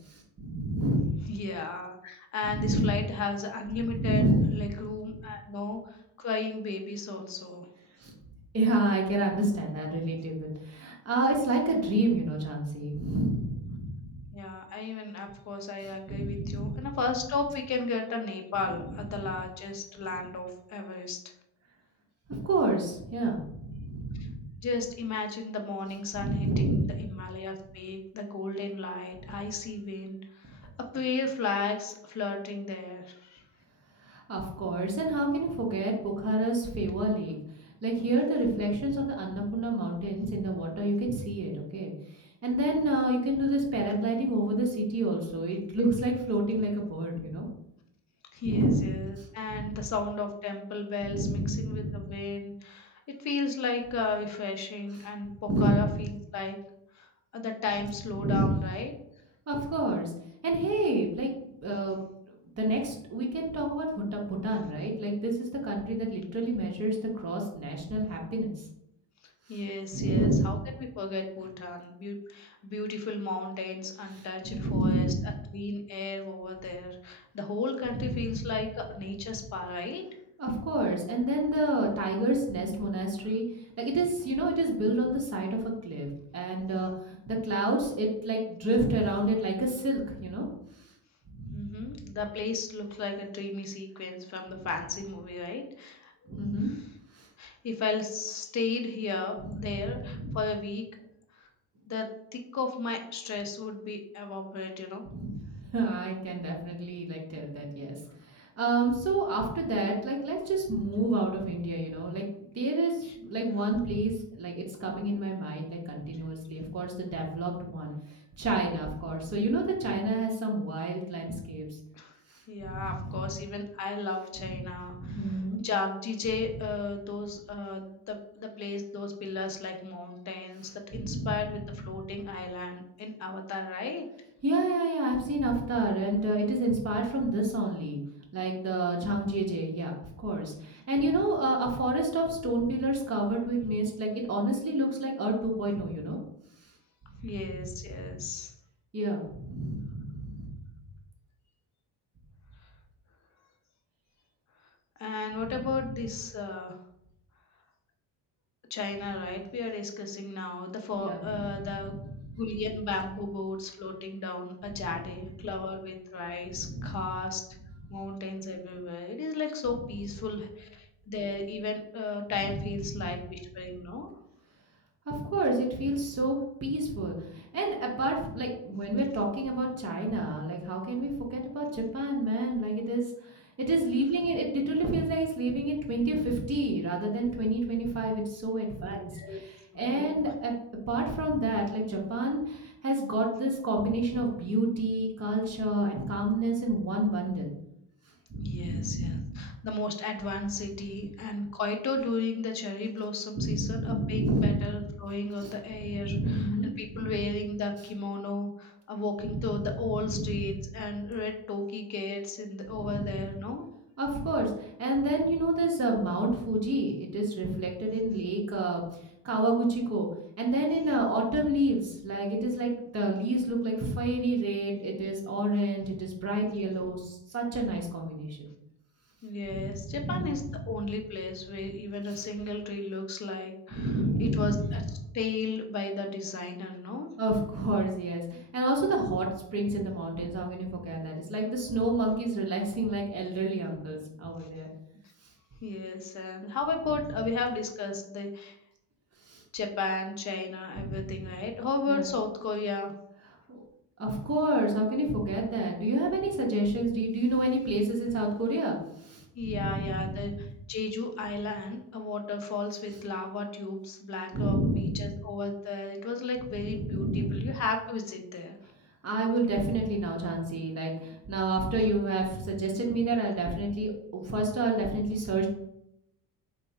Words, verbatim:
Yeah, and this flight has unlimited leg room and no crying babies also. Yeah, I can understand that. Relatable. Uh, it's like a dream, you know, Chansey. Yeah, I even of course I agree with you. In the first stop, we can get a Nepal, uh, the largest land of Everest. Of course, yeah. Just imagine the morning sun hitting the Himalayas peak, the golden light, icy wind, a prayer flags flirting there. Of course. And how can you forget Pokhara's Fewa Lake? Like here, the reflections of the Annapurna Mountains in the water, you can see it, okay? And then uh, you can do this paragliding over the city also. It looks like floating like a bird, you know? Yes, yes. And the sound of temple bells mixing with the wind, it feels like uh, refreshing, and Pokhara feels like uh, the time slow down, right? Of course. And hey, like uh, the next we can talk about Bhuta- Bhutan, right? Like this is the country that literally measures the gross national happiness. Yes, yes. How can we forget Bhutan? Beau- beautiful mountains, untouched forest, a clean air over there. The whole country feels like a nature spa, right? Of course. And then the Tiger's Nest Monastery, like it is, you know, it is built on the side of a cliff, and uh, the clouds, it like drift around it like a silk, you know. Mm-hmm. The place looks like a dreamy sequence from the fancy movie, right? Mm-hmm. If I stayed here, there for a week, the thick of my stress would be evaporate, you know. I can definitely like tell that, yes. Um, so after that, like let's just move out of India, you know. Like there is like one place like it's coming in my mind like continuously. Of course, the developed one, China, of course. So you know that China has some wild landscapes. Yeah, of course. Even I love China. Mm-hmm. Jiangxi, uh, those uh, the the place, those pillars like mountains that inspired with the floating island in Avatar, right? Yeah, yeah, yeah. I've seen Avatar, and uh, it is inspired from this only, like the Changjieje. Yeah, of course. And you know, uh, a forest of stone pillars covered with mist, like it honestly looks like Earth 2.0. You know? Yes, yes. Yeah. And what about this uh, China, right? We are discussing now the for Yeah. uh, the Gulian bamboo boats floating down a jade covered with rice, karst, mountains everywhere. It is like so peaceful there. Even uh, time feels like whispering, no? Of course, it feels so peaceful. And apart, f- like when we're talking about China, like how can we forget about Japan, man? Like it is, it is leaving it. It literally feels like it's leaving in twenty fifty rather than twenty twenty-five. It's so advanced. Yes, oh. And a- apart from that, like Japan has got this combination of beauty, culture, and calmness in one bundle. Yes, yes. The most advanced city and Kyoto during the cherry blossom season, a pink petal flowing on the air, Mm-hmm. and people wearing the kimono, uh, walking through the old streets and red toki gates in the, over there, no? Of course. And then, you know, there's uh, Mount Fuji. It is reflected in Lake uh, Kawaguchiko. And then in uh, autumn leaves, like it is like the leaves look like fiery red, it is orange, it is bright yellow. Such a nice combination. Yes, Japan is the only place where even a single tree looks like it was uh, styled by the designer, no? Of course, yes. And also the hot springs in the mountains. How can you forget that? It's like the snow monkeys relaxing like elderly uncles over there. Yes, and how about uh, we have discussed the Japan, China, everything, right? How about Yeah. South Korea? O- Of course. How can you forget that? Do you have any suggestions? Do you, do you know any places in South Korea? Yeah, yeah, the Jeju Island, uh, waterfalls with lava tubes, black rock beaches over there. It was like very beautiful. You have to visit there. I will definitely now, Chansey. Like now, after you have suggested me that, I'll definitely first I'll definitely search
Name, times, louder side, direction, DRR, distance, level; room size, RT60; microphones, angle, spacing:
voice 1, 0.1-1.1 2.4-2.9 3.8-4.6 5.1-5.2 8.0-8.1 8.5-14.2 16.1-16.9 19.2-19.3 22.4-24.4 26.1-27.0 34.0-37.4 37.8-41.9 42.2-47.5 48.4-49.8 51.0-52.0 55.5-55.9 58.2-58.5 59.5-60.1 60.4-61.3 61.6-62.0 62.6-68.5 69.9-70.6 74.4-75.3 77.9-78.4 80.4-83.4 83.8-90.5 91.3-91.9 96.3-96.7 97.1-97.3 99.4-100.4 105.0-108.0 108.3-112.3 112.5-117.9 118.4-121.7 122.6-123.2 124.4-124.5 124.9-125.6 130.9-131.3 134.4-138.0 138.3-146.2 147.2-147.3 147.9-148.1 148.9-150.5 160.9-162.0 162.3-162.4 166.5-167.0 172.4-172.5 172.9-173.1 175.1-176.4 176.6-183.1 183.6-189.0 189.3-190.5 190.9-197.5 198.3-199.4 203.4-204.8 205.4-207.1 209.2-210.4 212.7-213.2 214.0-218.8 219.2-220.1 220.4-228.5 229.5-230.2 232.1-232.2 233.7-234.8 237.2-244.7 249.3-249.4 250.8-251.2 251.9-252.1 253.5-253.6 254.0-260.4 264.3-265.1 266.5-267.4 269.0-275.5, right 1 dB, 35° right, 0 dB, 1.1 m, -29 dB
voice 2, 1.3-7.7 14.3-21.2 24.6-30.6 30.9-33.4 48.3-56.6 56.9-58.9 69.5-80.0 91.5-96.1 96.6-96.9 97.4-100.8 101.4-101.5 101.9-102.1 102.3-105.0 113.0-113.1 121.9-122.2 122.5-134.1 147.2-148.5 155.0-156.8 158.7-161.9 162.4-167.4 167.9-174.1 188.8-189.4 189.7-190.0 198.4-213.7 229.2-234.8 235.1-237.1 244.4-244.5 245.6-248.6 249.5-252.9 259.3-268.6, left 3 dB, 40° left, 5 dB, 0.7 m, -34 dB
3.5 x 2.2 x 4.2 m, 0.76 s
supercardioid pair, 85°, 44 cm